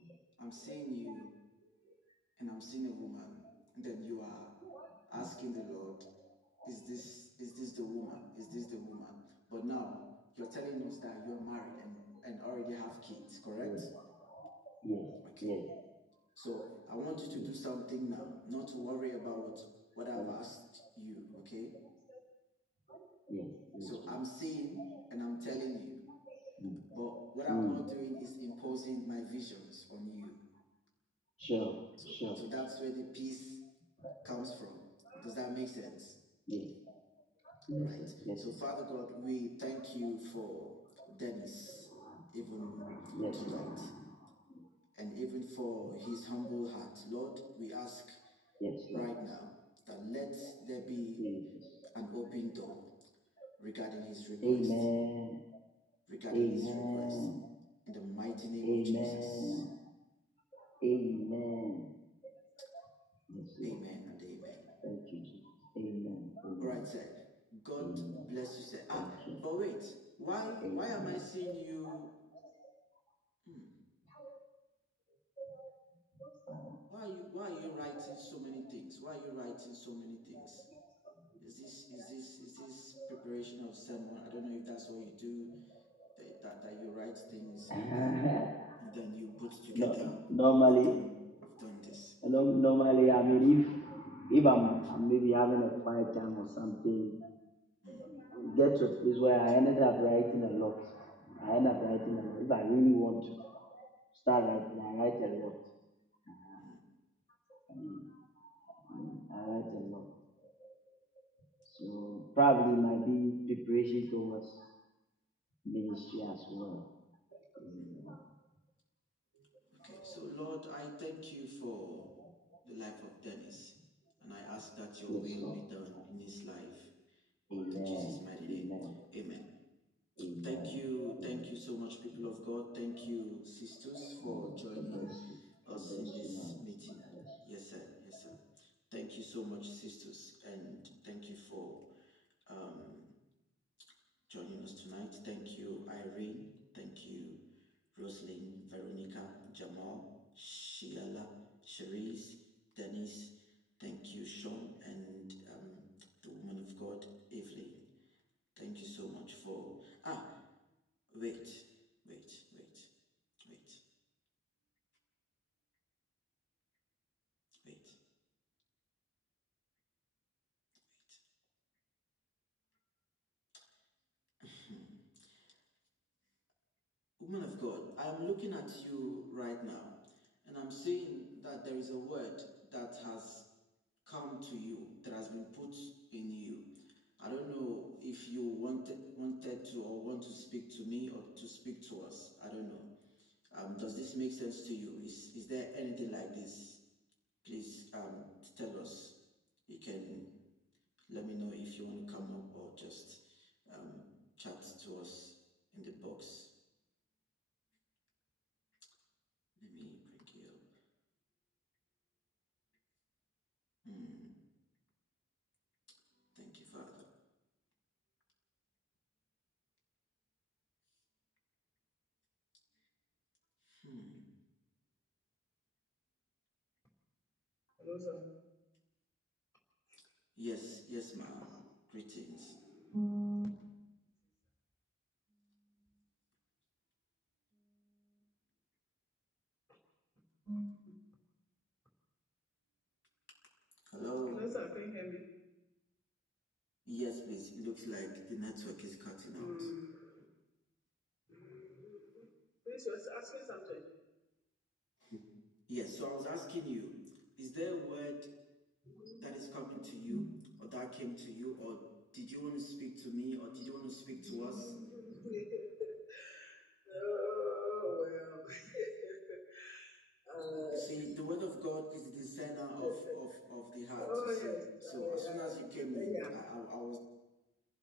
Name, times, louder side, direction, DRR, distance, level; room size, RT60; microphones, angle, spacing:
voice 1, 0.4-1.3 2.4-3.4 3.7-4.5 5.1-6.0 6.6-9.1 9.5-10.1 10.3-13.9 15.2-15.7 16.4-19.7 20.0-21.8 23.8-24.8 25.1-26.0 26.9-30.4 32.0-33.6 34.2-34.9 35.2-36.1 37.8-40.8 41.1-41.9 42.3-42.9 43.3-43.9 44.9-48.2 48.9-49.5 49.9-51.2 51.9-52.9 53.6-54.9 56.1-57.3 57.9-59.6 63.6-64.7 66.6-67.1 67.5-72.1 73.5-73.7 76.9-80.6 81.4-85.5 86.2-88.3 88.8-90.2 90.6-91.1 91.6-92.1 94.8-94.9 97.8-98.1 106.6-106.8 117.8-118.0 119.7-122.1 122.6-123.7 124.2-126.9 127.7-129.5 130.2-137.0 137.4-142.2 142.5-143.0 144.3-146.5 146.7-147.4 147.9-150.0 150.3-151.3 151.6-152.3 152.8-153.3 153.8-155.9 156.2-157.8 158.6-160.3 161.1-161.6 162.0-162.9 163.4-163.8 167.6-167.9 171.1-171.2 173.5-173.6 174.4-175.5 177.2-179.9 180.4-182.4 182.7-183.4 184.1-186.7 187.2-192.9 193.5-196.8 197.4-198.3 198.6-199.1 199.7-200.3 201.1-204.1 204.4-205.3 205.7-206.5 209.6-210.6 213.8-214.4 216.3-217.0 223.7-224.3 230.4-231.5 231.9-232.5 243.9-244.4 246.9-249.7 255.0-255.2 255.7-257.0 257.4-258.2 259.2-260.3 260.6-261.8 262.1-264.7 270.7-277.0, equal, 70° left, 0 dB, 6.8 m, -45 dB
voice 2, 14.2-15.8 17.3-17.4 20.2-20.3 22.9-23.9 26.3-26.8 27.5-27.8 31.4-31.7 32.0-32.4 34.0-34.1 35.1-35.3 36.5-36.9 37.4-38.4 41.9-42.2 42.8-44.3 48.6-49.0 51.2-51.7 53.4-53.5 54.4-55.4 56.3-57.4 58.6-59.8 60.5-61.9 62.6-62.9 63.3-63.7 64.4-64.5 64.8-65.4 65.7-66.7 67.8-68.0 68.9-69.0 70.6-70.8 71.5-71.6 71.8-72.0 72.4-72.7 74.1-74.4 75.4-75.7 76.2-76.8 78.0-78.1 80.3-80.9 82.0-82.1 83.0-83.1 86.0-86.4 87.7-88.8 89.7-90.9 92.2-97.3 97.9-103.9 104.3-105.6 106.3-106.6 107.5-108.2 108.7-110.1 110.6-110.8 111.7-114.7 115.6-116.8 117.5-118.2 119.9-120.1 125.1-125.6 127.5-128.2 128.5-128.9 130.2-130.7 131.2-131.3 134.8-135.2 135.7-136.6 137.1-137.4 138.2-138.4, right 1 dB, 35° left, -1 dB, 2.1 m, -33 dB
voice 3, 227.8-228.2 231.5-231.6 232.3-233.5 240.5-240.7 244.3-245.2 249.4-250.2 251.3-252.3 252.7-253.8 258.8-259.3 260.1-260.2 264.1-270.0 270.3-270.8 272.8-273.1 274.0-275.5 275.9-276.3, left 2 dB, 15° left, -1 dB, 4.4 m, -42 dB
29.0 x 19.5 x 4.7 m, 0.96 s
head